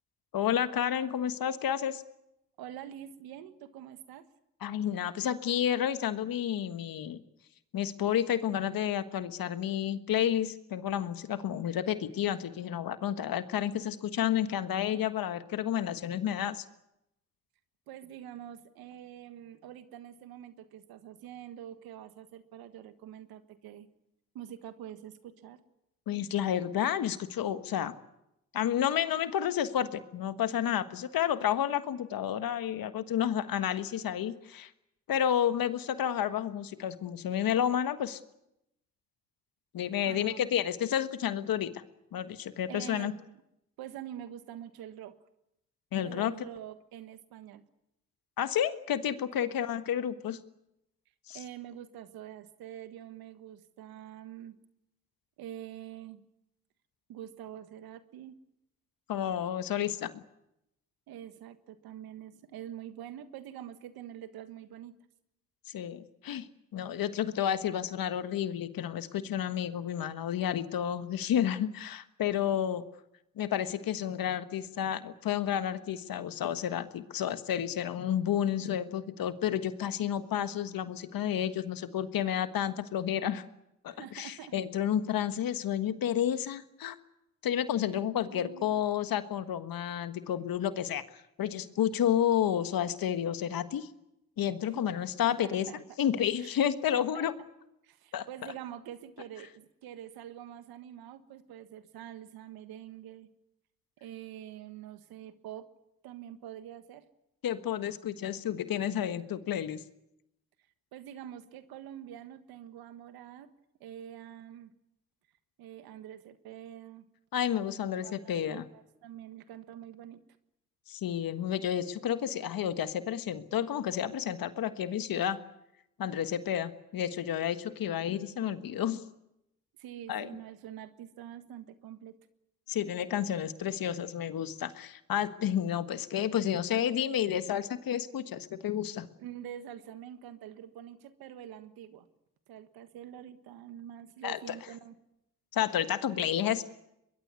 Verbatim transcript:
Hola Karen, ¿cómo estás? ¿Qué haces? Hola Liz, bien, ¿y tú cómo estás? Ay, nada, pues aquí revisando mi, mi, mi Spotify con ganas de actualizar mi playlist. Tengo la música como muy repetitiva, entonces dije, no, voy a preguntar a ver Karen qué está escuchando, en qué anda ella, para ver qué recomendaciones me das. Pues digamos, em, ahorita en este momento, ¿qué estás haciendo? ¿Qué vas a hacer para yo recomendarte qué música puedes escuchar? Pues la verdad, yo escucho, o sea, a mí no me, no me importa si es fuerte, no pasa nada. Pues claro, trabajo en la computadora y hago unos análisis ahí, pero me gusta trabajar bajo músicas, como soy muy melómana, pues dime, dime Ah, qué tienes, qué estás escuchando tú ahorita. Mejor dicho, ¿qué te suena? eh, pues a mí me gusta mucho el rock, El pero el rock. rock en español. ¿Ah, sí? ¿Qué tipo? ¿Qué, qué, qué grupos? Eh, me gusta Soda Stereo, me gusta mm, eh, Gustavo Cerati. Como solista. Exacto, también es, es muy bueno y pues digamos que tiene letras muy bonitas. Sí. No, yo creo que te voy a decir, va a sonar horrible y que no me escuche un amigo, mi mano, odiar y todo, dijeran, pero me parece que es un gran artista, fue un gran artista, Gustavo Cerati, Soda Stereo, hicieron un boom en su época y todo, pero yo casi no paso, es la música de ellos, no sé por qué me da tanta flojera. Entro en un trance de sueño y pereza. Entonces yo me concentro con cualquier cosa, con romántico, blues, lo que sea. Pero yo escucho Soda Stereo, Cerati, y entro como en un estado de pereza. Increíble, te lo juro. Pues digamos que si quieres, quieres algo más animado, pues puede ser salsa, merengue, eh, no sé, pop también podría ser. ¿Qué pod escuchas tú que tienes ahí en tu playlist? Pues digamos que colombiano tengo a Morat, eh, a, eh, Andrés Cepeda, Ay, me gusta Andrés Vargas Cepeda. Lleras, también él canta muy bonito. Sí, es muy bello. De hecho, creo que sí. Ay, o ya se presentó, él como que se iba a presentar por aquí en mi ciudad, Andrés Cepeda. De hecho, yo había dicho que iba a ir y se me olvidó. Sí, sí, no, Ay. es un artista bastante completo. Sí, tiene canciones preciosas, me gusta. Ah, no, pues qué, pues no sé, dime, ¿y de salsa qué escuchas? ¿Qué te gusta? Mm, De salsa me encanta el grupo Nietzsche, pero el antiguo. O sea, el casi el ahorita más Ah, tu- reciente, ¿no? O sea, tú ahorita tu playlist es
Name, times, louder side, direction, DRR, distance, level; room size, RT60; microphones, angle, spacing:
voice 1, 0.3-2.0 4.6-7.2 7.7-16.6 26.1-27.9 28.5-34.7 35.1-38.2 39.7-41.8 42.1-43.1 45.9-46.3 48.4-50.4 51.3-51.4 59.1-60.2 65.7-72.8 73.4-83.4 83.8-87.0 87.4-91.0 91.4-93.9 94.4-95.7 96.0-97.3 98.1-98.3 107.4-109.8 117.3-118.7 120.9-125.4 126.0-129.0 130.1-130.3 132.7-139.1 144.2-144.4 145.5-146.7, left 10 dB, 70° left, 11 dB, 1.6 m, -31 dB
voice 2, 2.6-4.3 17.9-23.9 24.3-25.6 40.0-40.4 42.7-43.1 43.8-45.1 46.0-47.6 49.3-49.5 51.3-54.6 55.4-56.2 57.1-58.4 61.1-64.9 83.9-84.5 88.3-88.7 94.7-94.8 95.2-95.8 96.4-96.5 96.9-97.3 97.8-103.3 104.0-105.7 106.0-107.0 110.9-113.5 113.8-114.7 115.6-117.0 117.9-120.2 129.8-132.1 139.2-142.1 142.5-144.9, right 11 dB, 85° right, 12 dB, 1.5 m, -45 dB
23.0 x 21.5 x 9.7 m, 0.85 s
supercardioid pair, 45°, 36 cm